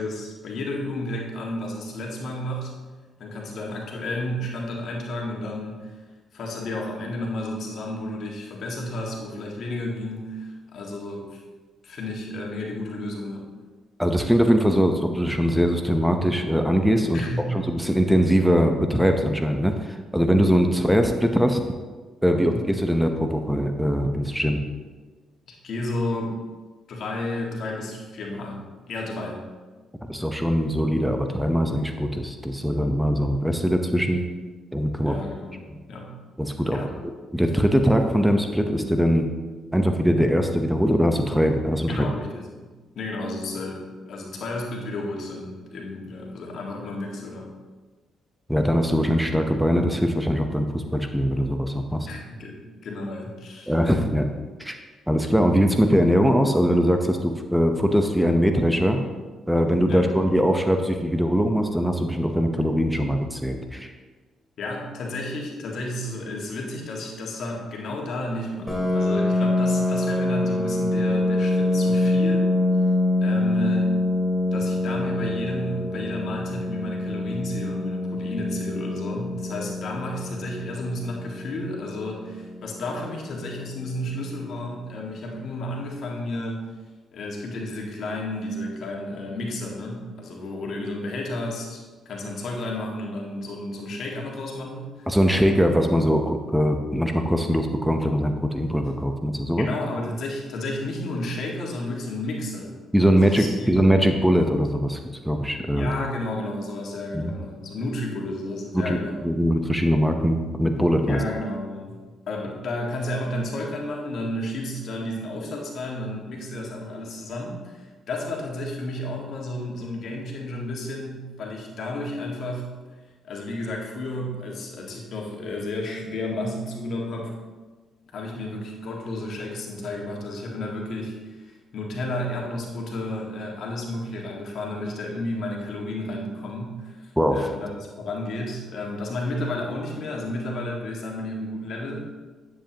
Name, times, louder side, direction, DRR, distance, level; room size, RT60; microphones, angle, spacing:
voice 1, 0.0-2.7 3.2-6.0 6.3-11.4 11.8-13.5 17.1-17.7 20.7-20.8 22.3-22.7 25.5-26.4 26.9-29.4 30.2-30.4 33.2-33.3 35.0-36.2 36.7-36.9 41.9-47.5 52.1-53.7 59.9-60.0 64.6-72.6 73.2-74.0 74.5-86.7 87.1-95.2 99.6-102.7 103.1-103.7 105.7-109.2 111.1-112.0 112.3-122.7 123.2-127.3 128.1-142.0, left 1 dB, 65° left, -1 dB, 1.8 m, -32 dB
voice 2, 14.0-21.6 22.2-24.6 30.1-34.2 34.7-35.2 36.4-36.8 37.0-39.3 39.7-42.0 48.5-52.1 53.7-54.3 54.6-54.8 55.1-59.0 59.5-63.9 95.1-99.7 102.9-105.0 105.2-105.9 107.1-107.3 108.7-111.2 137.2-137.5, equal, 5° right, 5 dB, 0.9 m, -21 dB
Piano, 68.7-84.1, left 2 dB, 10° left, 2.6 m, -25 dB
10.0 x 7.6 x 2.9 m, 1.4 s
supercardioid pair, 55°, 0 cm